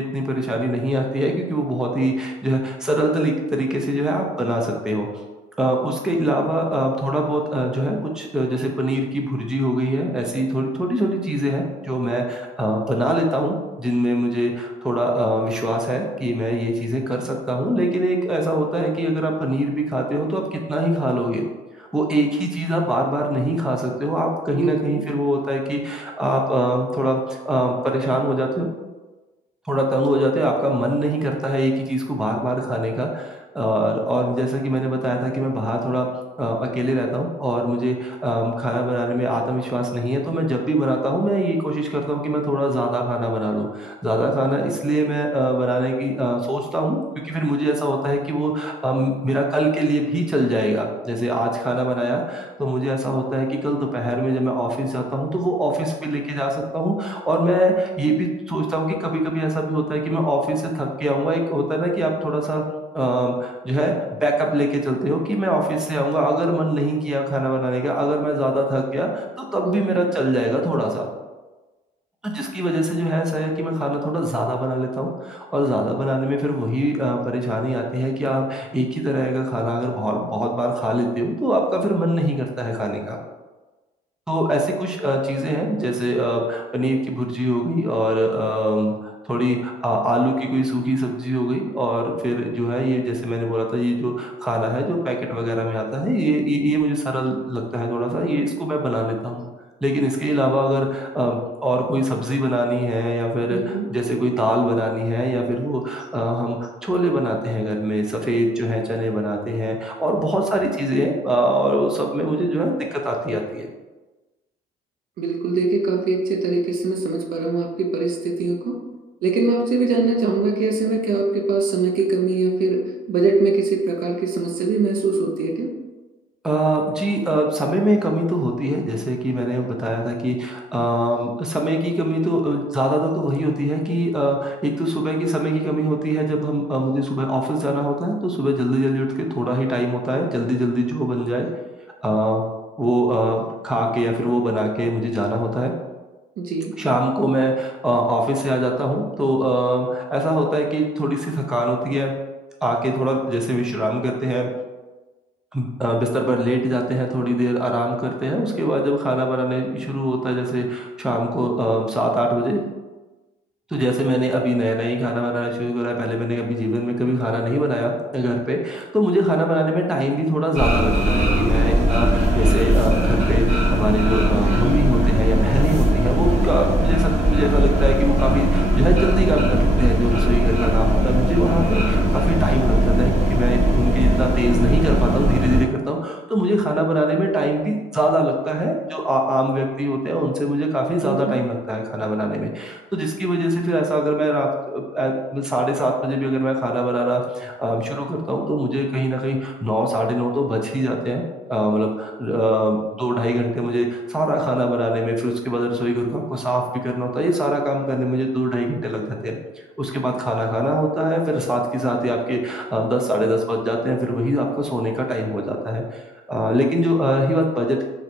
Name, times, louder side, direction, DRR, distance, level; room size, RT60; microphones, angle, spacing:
voice 1, 0.0-5.1 5.6-21.4 21.7-28.7 29.7-36.1 36.4-47.0 47.2-62.6 62.9-71.1 72.2-83.2 84.3-99.5 99.8-113.7 126.4-141.5 142.0-142.4 142.8-145.7 146.8-152.1 152.6-154.5 155.5-162.6 163.7-209.4 209.8-216.0 216.3-217.8, right 1 dB, 5° right, 0 dB, 0.4 m, -22 dB
voice 2, 24.5-25.0 69.6-70.0 103.5-103.9 115.2-118.8 119.2-122.8 123.1-125.7 146.4-146.7 191.0-191.4, right 3 dB, 60° right, 2 dB, 0.5 m, -22 dB
sound 1, 170.5-185.6, right 1 dB, 40° right, 0.9 m, -18 dB
3.2 x 2.8 x 2.5 m, 1.2 s
cardioid pair, 110°, 17 cm